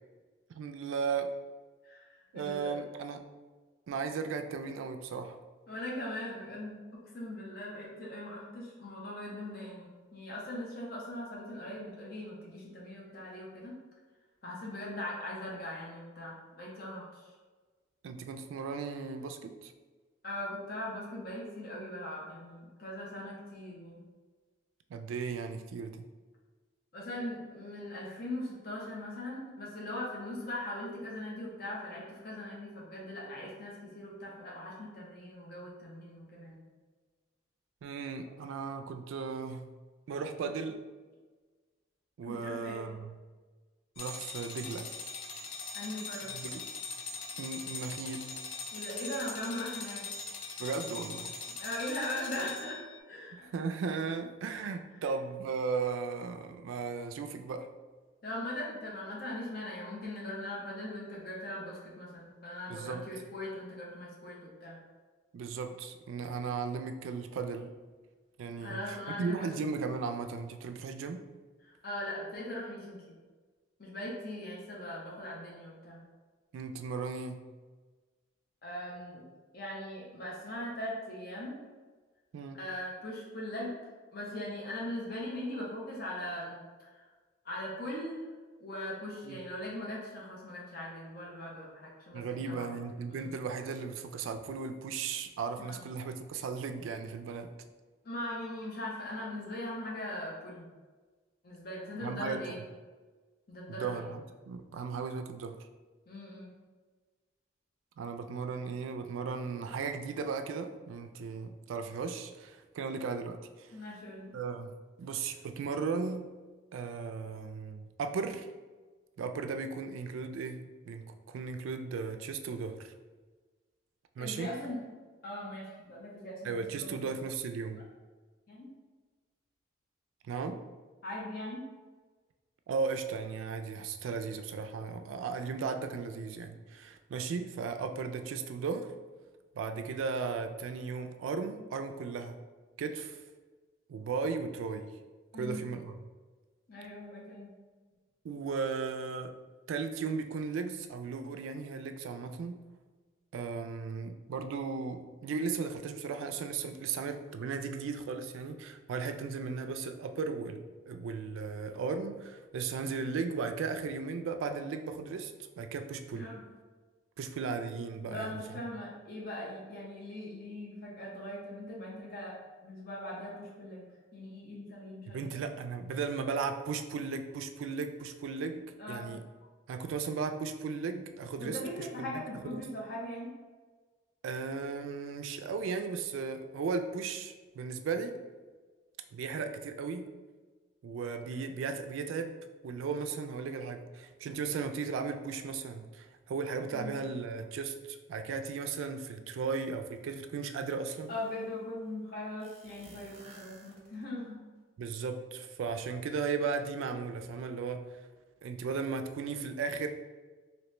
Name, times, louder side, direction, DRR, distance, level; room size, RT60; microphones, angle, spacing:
voice 1, 0.5-1.3 2.3-3.2 3.9-5.4 18.0-19.7 24.9-26.0 37.8-39.6 40.1-40.8 42.2-43.1 44.0-44.9 46.3-46.6 47.4-48.3 50.6-51.4 53.3-57.7 62.7-63.0 65.3-67.7 68.4-71.2 76.5-77.4 82.3-82.6 89.2-89.4 92.1-97.5 102.0-102.4 103.7-105.7 108.0-113.8 114.3-116.2 116.7-118.5 119.2-122.9 124.2-124.5 126.4-127.9 130.3-130.6 132.7-138.9 139.5-142.4 142.8-143.2 143.9-144.9 145.4-145.9 148.2-149.3 149.7-152.6 153.3-166.3 167.2-168.3 175.1-179.2 179.7-182.1 182.4-182.7 184.2-188.2 189.1-190.1 190.8-192.4 192.6-201.1 204.8-207.8 208.4-209.9, right 5 dB, 85° right, 7 dB, 0.3 m, -36 dB
voice 2, 1.8-2.8 5.7-13.8 14.4-17.3 20.2-24.0 26.9-36.6 42.2-43.0 45.7-46.3 48.7-50.1 51.5-53.5 58.2-64.8 68.6-69.5 71.6-73.2 73.8-76.0 78.6-79.2 79.5-81.6 82.5-83.7 84.1-87.0 87.4-88.2 88.6-93.3 95.6-95.9 98.0-100.7 101.4-102.6 103.5-104.1 106.1-106.6 113.7-114.3 124.2-124.8 125.2-127.2 128.5-128.7 131.0-131.6 145.3-145.6 146.7-147.6 166.1-166.4 168.1-175.4 178.8-179.1 181.4-183.3 196.7-196.9 201.1-204.4, left 1 dB, 50° left, -3 dB, 0.7 m, -40 dB
sound 1, 44.0-53.0, left 4 dB, 85° left, 0.4 m, -41 dB
sound 2, 199.9-200.0 200.4-201.5 202.4-204.2, right 3 dB, 30° right, 0.5 m, -55 dB
2.9 x 2.8 x 3.2 m, 1.4 s
head